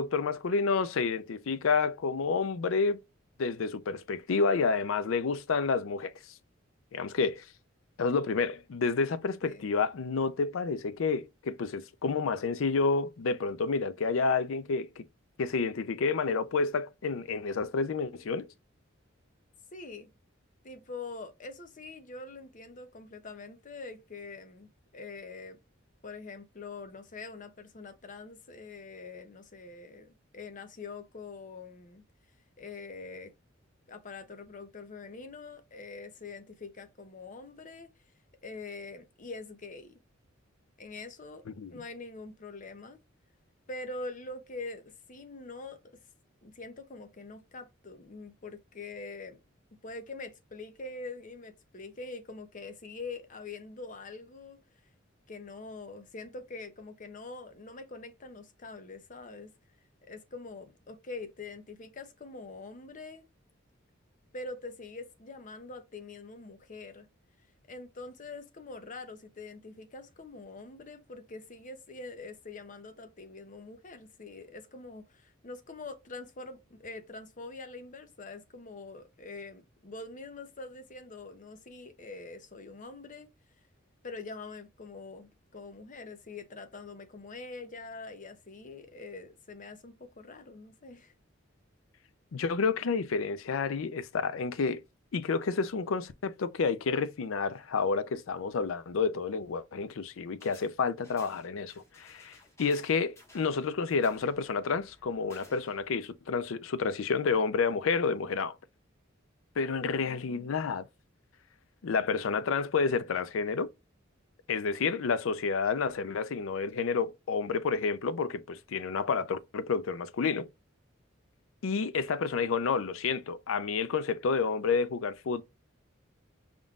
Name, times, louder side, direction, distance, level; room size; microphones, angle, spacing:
voice 1, 0.0-3.0 3.4-6.1 6.9-7.4 8.0-15.0 15.4-18.5 41.5-41.7 92.3-94.8 95.1-108.5 109.6-110.8 111.8-113.7 114.5-120.5 121.6-125.4, left 4 dB, 80° left, 0.5 m, -29 dB
voice 2, 19.7-20.1 20.6-25.6 26.0-32.0 32.6-33.3 33.9-37.9 38.4-40.0 40.8-41.4 41.7-43.0 43.7-45.8 46.4-49.4 49.8-54.6 55.3-59.5 60.0-63.2 64.3-67.1 67.7-83.3 84.0-91.1 110.0-110.5, left 3 dB, 40° left, 0.7 m, -44 dB
sound 1, 100.4-100.7 101.0-105.9, left 2 dB, 15° left, 1.4 m, -57 dB
5.1 x 3.7 x 2.4 m
head